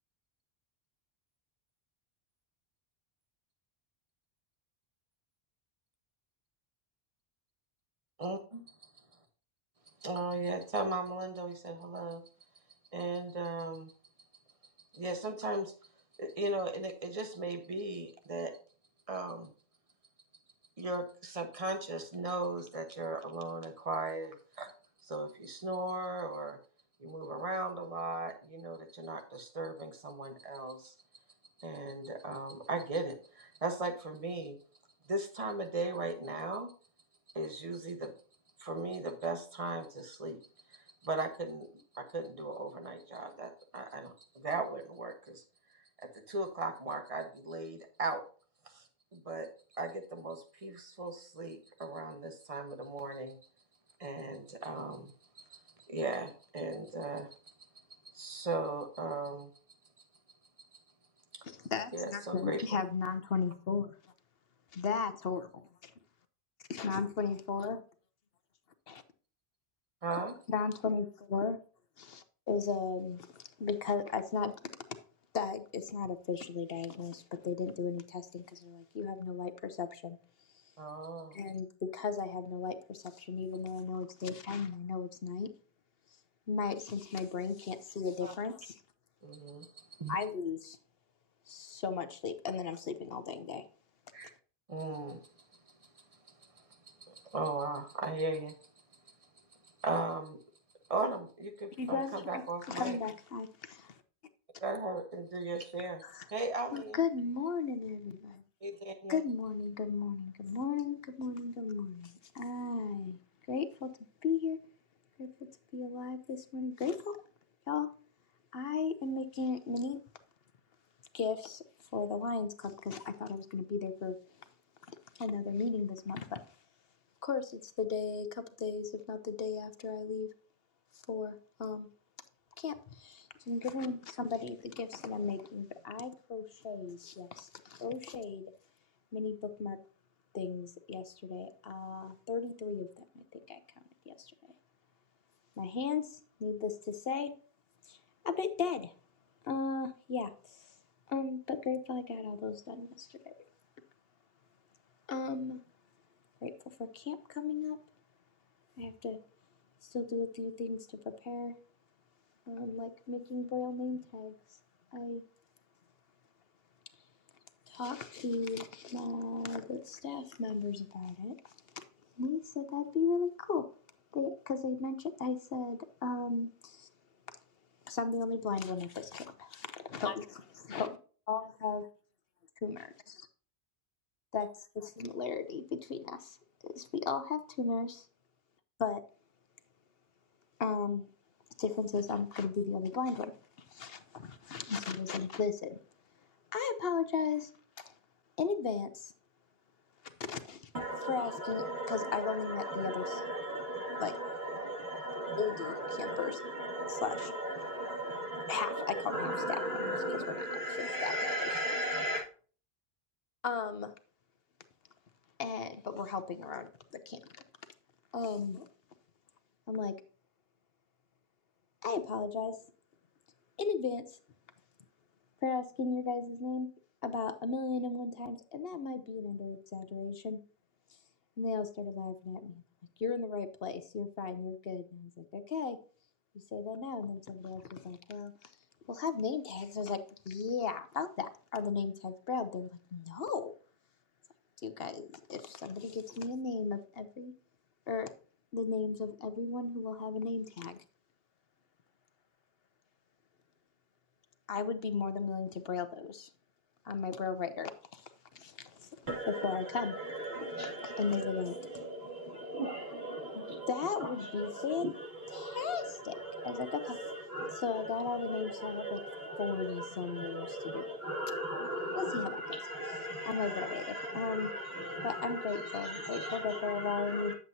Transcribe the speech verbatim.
Mm. Oh yeah, tell Mama Linda we said hello. And um, yeah, sometimes you know, and it, it just may be that um, your subconscious knows that you're alone and quiet. So if you snore or you move around a lot, you know that you're not disturbing someone else. And um, I get it. That's like for me, this time of day right now is usually the, for me, the best time to sleep. But I couldn't, I couldn't do an overnight job. That I, I don't, that wouldn't work because at the two o'clock mark I'd be laid out. But I get the most peaceful sleep around this time of the morning, and um, yeah, and uh, so um, That's yeah, so not grateful. have nine twenty-four. That's horrible. nine twenty-four. Huh? nine twenty-four is um because it's not di- it's not officially diagnosed, but they didn't do any testing because they're like, you have no light perception. Oh. And because I have no light perception, even though I know it's daytime and I know it's night, my since my brain can't see the difference, Mm-hmm. I lose so much sleep, and then I'm sleeping all dang day. Mm. Oh wow, I hear you. Um, Autumn, you could You uh, guys come back off come mic. back. Hi. Let her and do your share. Hey, Eileen. Good morning, everybody. Hey, Daniel. Good morning, good morning, good morning, good morning, good morning. I'm grateful to be here, grateful to be alive this morning. Grateful, y'all. I am making mini gifts for the Lions Club because I thought I was going to be there for another meeting this month, but of course it's the day, a couple days, if not the day after I leave for um camp. So I'm giving somebody the gifts that I'm making, but I crocheted, yes, crocheted mini bookmark things yesterday. Uh, thirty-three of them, I think I counted yesterday. My hands, needless to say, a bit dead. Uh, yeah. Um, but grateful I got all those done yesterday. Um, grateful for camp coming up. I have to still do a few things to prepare. Um, like making braille name tags. I talked to my the staff members about it, and they said that'd be really cool. They, because they mentioned, I said, um, because I'm the only blind one at this camp, but we, but we all have tumors. That's the similarity between us, is we all have tumors, but um. The difference is I'm going to be the only blind one. And so I was like, listen, I apologize in advance for asking, because I've only met the others, like, older campers, slash, half, I call them half staff members, because we're not actually staff members. Um, and, but we're helping around the camp. Um, I'm like, I apologize in advance for asking your guys' name about a million and one times, and that might be an under-exaggeration. And they all started laughing at me. Like, you're in the right place. You're fine. You're good. And I was like, okay. You say that now. And then somebody else was like, well, we'll have name tags. I was like, yeah, about that. Are the name tags brown? They were like, no. It's like, you guys, if somebody gets me a name of every, or the names of everyone who will have a name tag, I would be more than willing to braille those on my braille writer before I come. And they were like, that would be fantastic. I was like, okay. So I got all the names, so I have like forty some names to do. We'll see how it goes. I'm over it later. Um, but I'm grateful. Grateful that they're allowing me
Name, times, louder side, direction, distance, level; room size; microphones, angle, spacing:
voice 1, 8.2-8.6 10.0-12.2 12.9-13.9 14.9-15.7 16.2-18.5 19.1-19.5 20.8-24.7 25.0-26.6 27.0-30.9 31.6-34.6 35.0-36.7 37.3-38.1 38.6-40.4 40.7-45.4 46.0-48.2 48.6-53.4 54.0-57.3 58.1-59.5 60.7-60.8 61.9-62.8 70.0-70.4 80.8-81.4 88.2-88.3 89.2-90.2 94.1-94.3 94.7-95.2 95.8-96.0 96.5-96.6 97.0-98.6 99.6-100.4 100.9-103.0 104.6-106.0 106.3-107.0 108.6-109.2, right 2 dB, 35° right, 1.3 m, -37 dB
voice 2, 61.4-64.0 64.7-65.9 66.7-67.8 68.9-69.0 70.5-71.6 72.0-74.5 75.3-80.2 81.3-85.5 86.5-88.7 90.1-90.8 91.5-93.6 101.8-102.4 102.7-103.9 106.0-106.2 106.7-108.4 109.1-113.2 113.5-113.9 114.2-114.6 115.2-115.3 115.7-117.2 117.7-117.9 118.5-120.0 121.1-121.6 121.9-124.2 125.1-126.4 127.2-130.3 131.1-131.9 132.6-138.4 139.1-139.8 140.3-143.6 144.1-144.3 145.6-147.3 147.9-148.0 148.2-148.9 149.5-150.6 151.1-153.3 155.1-155.6 156.4-156.5 156.8-157.8 158.8-159.2 159.8-161.5 162.5-164.3 164.9-165.2 167.7-171.5 172.2-173.7 174.1-176.9 177.9-181.0 181.3-181.9 182.6-183.3 184.3-186.4 186.6-188.1 188.8-189.0 190.6-191.1 191.6-193.3 193.7-195.8 196.5-197.5 197.8-197.9 198.4-199.1 200.2-200.7 201.1-203.2 204.0-204.1 205.4-206.4 206.9-207.3 208.5-209.9 210.3-210.4 210.8-211.1 211.4-211.5 213.4-213.9 215.4-216.7 217.1-217.2 218.1-218.7 219.7-219.9 221.8-222.6 223.6-224.0 225.4-226.7 227.0-230.4 231.4-232.6 233.0-235.8 236.5-238.3 238.9-243.5 244.6-247.3 247.9-248.1 248.5-250.8 254.5-256.3 256.8-258.0 258.3-258.9 259.4-259.9 261.0-261.5 263.7-264.9 265.3-266.1 266.4-267.0 267.6-269.0 269.4-270.8 271.9-272.6 273.3-274.5 275.0-277.3, left 5 dB, 70° left, 1.0 m, -36 dB
voice 3, 200.7-212.2 259.1-277.3, right 1 dB, 75° right, 2.7 m, -38 dB
9.3 x 7.7 x 2.7 m
omnidirectional pair, 1.1 m